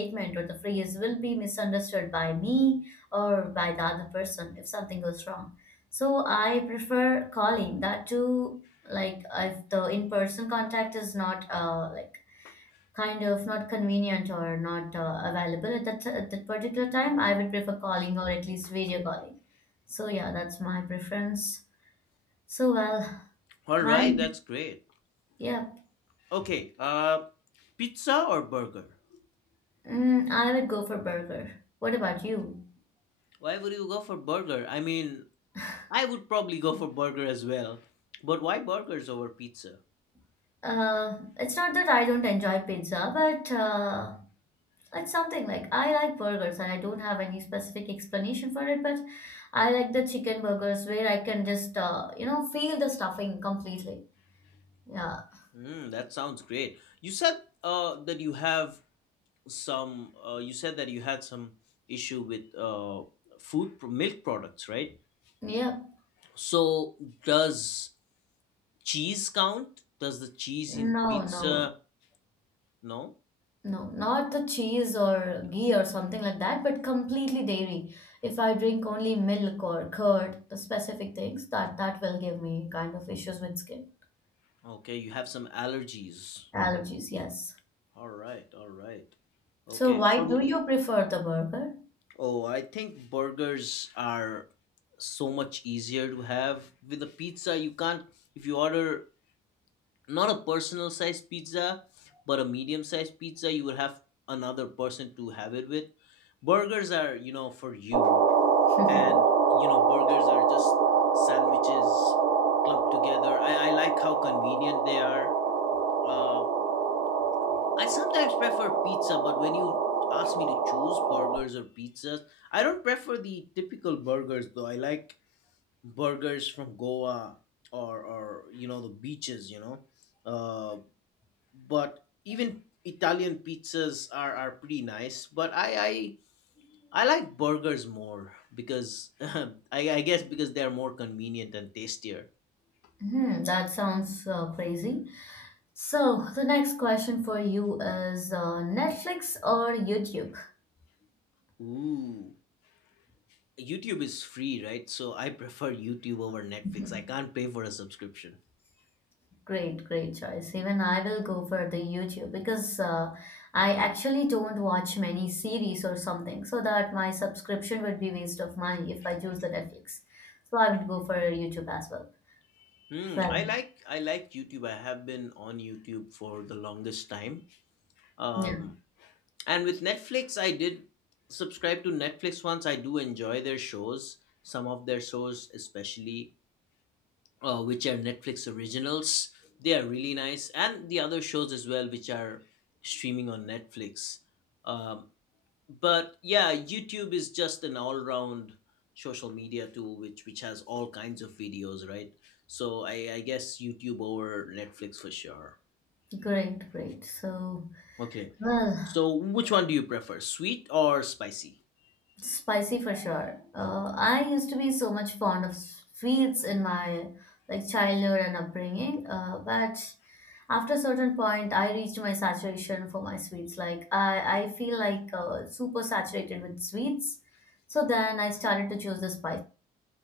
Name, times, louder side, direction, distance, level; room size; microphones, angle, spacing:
voice 1, 0.0-5.5 5.9-12.1 12.3-12.6 12.9-19.3 19.9-21.6 22.5-23.2 23.8-24.2 25.4-25.8 29.8-31.6 31.8-32.7 35.5-35.9 40.6-44.2 44.9-54.0 54.9-55.4 65.4-65.9 70.7-71.6 73.6-83.9 86.5-87.5 89.7-91.8 108.7-109.2 143.0-150.5 156.6-157.0 159.5-172.1 173.2-173.5 178.4-178.7 206.1-208.0 208.4-209.0 212.2-219.9 220.2-227.1 227.7-229.4, left 2 dB, 15° left, 0.6 m, -30 dB
voice 2, 23.7-24.8 26.3-27.3 27.8-28.9 33.4-35.2 35.9-37.8 38.2-39.8 55.5-58.8 59.5-61.5 61.9-63.0 63.4-64.9 66.3-67.9 68.9-69.7 70.0-71.7 72.8-73.1 84.6-86.5 88.0-89.0 89.7-90.4 92.2-94.4 95.0-98.0 98.4-99.0 100.1-101.8 102.3-103.9 104.3-105.9 106.4-108.2 108.9-109.2 109.5-110.7 111.1-112.1 112.6-115.3 116.0-116.5 117.8-119.8 120.1-125.0 125.8-127.3 127.7-129.8 130.3-130.8 131.5-131.9 132.3-136.1 136.9-142.3 151.6-152.3 153.6-158.3 172.8-177.4 178.2-178.7 179.0-179.1 179.5-180.8 181.3-184.1 184.4-186.3 187.4-189.3 189.6-192.4 192.8-194.2 194.6-195.0 195.8-198.5 199.0-202.1 202.5-205.5 208.0-208.3 208.9-211.5, left 10 dB, 90° left, 0.4 m, -32 dB
sound 1, 107.9-121.4, right 6 dB, 75° right, 0.6 m, -25 dB
2.2 x 2.1 x 2.9 m
cardioid pair, 110°, 17 cm